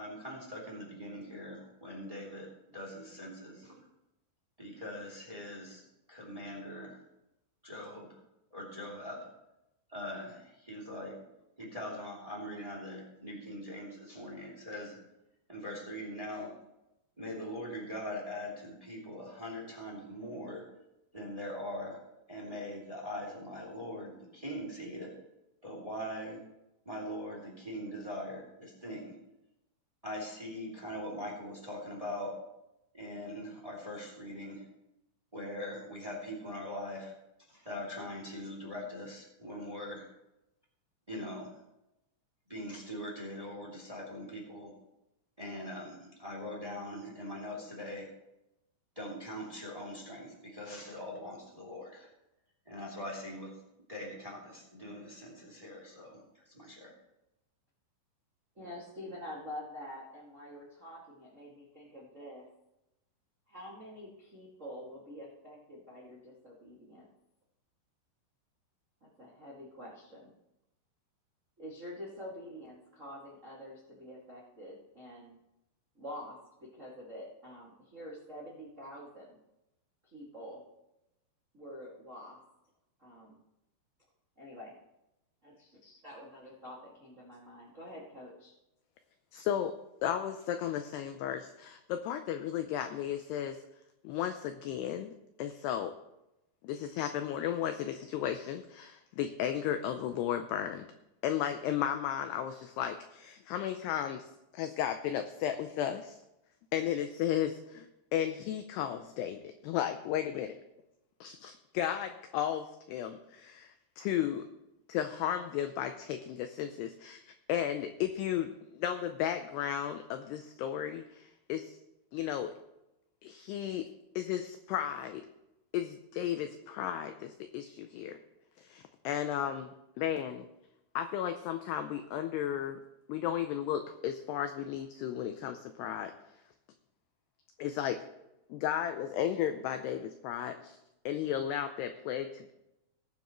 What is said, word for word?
I'm kind of stuck in the beginning here when David does his census, because his commander, Job, or Joab, uh, he's like, he tells him, I'm reading out of the New King James this morning, it says in verse three, now may the Lord your God add to the people a hundred times more than there are, and may the eyes of my Lord the king see it, but why my Lord the king desire this thing? I see kind of what Michael was talking about in our first reading, where we have people in our life that are trying to direct us when we're, you know, being stewarded or we're discipling people. And um, I wrote down in my notes today, don't count your own strength, because it all belongs to the Lord. And that's what I see with David counting this, doing this census here. So that's my share. You know, Stephen, I love that. And while you were talking, it made me think of this. How many people will be affected by your disobedience? That's a heavy question. Is your disobedience causing others to be affected and lost because of it? Um, here, seventy thousand people were lost. Um, anyway, that's just, that was another thought that came to my mind. Go ahead, Coach. So I was stuck on the same verse. The part that really got me, it says, once again, and so this has happened more than once in this situation, the anger of the Lord burned. And like in my mind, I was just like, how many times has God been upset with us? And then it says, and he calls David. Like, wait a minute. God caused him to, to harm them by taking a census. And if you know the background of this story, it's, you know, he is his pride. It's David's pride that's the issue here. And um, man, I feel like sometimes we under, we don't even look as far as we need to when it comes to pride. It's like God was angered by David's pride, and he allowed that plague to,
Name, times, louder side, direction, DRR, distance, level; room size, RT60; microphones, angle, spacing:
voice 1, 0.0-3.9 4.6-7.0 7.6-8.2 8.5-9.3 9.9-11.2 11.6-15.0 15.5-16.5 17.2-20.6 21.1-22.0 22.3-25.1 25.6-26.4 26.8-29.2 30.0-32.3 32.9-34.6 35.3-37.1 37.5-40.1 41.1-41.5 42.5-44.7 45.4-48.1 48.9-52.1 52.6-53.5 53.9-56.9, left 1 dB, 10° right, -3 dB, 1.6 m, -42 dB
voice 2, 58.5-62.5 63.5-67.1 69.0-70.3 71.6-75.4 75.9-79.4 80.0-80.6 81.5-82.4 83.0-83.4 84.4-84.7 85.4-88.5, equal, 60° right, -5 dB, 0.7 m, -47 dB
voice 3, 89.3-89.8 90.0-93.6 94.0-95.9 96.6-100.9 101.2-104.2 104.5-106.2 106.7-107.9 108.1-110.5 111.2-114.5 114.9-121.8 122.1-122.5 123.2-123.9 124.2-125.3 125.7-128.2 128.6-129.7 130.0-130.5 131.0-132.8 133.1-136.1 137.6-138.0 138.5-140.8 141.1-142.5, left 10 dB, 90° left, 8 dB, 2.3 m, -34 dB
19.0 x 9.5 x 3.1 m, 0.90 s
omnidirectional pair, 5.5 m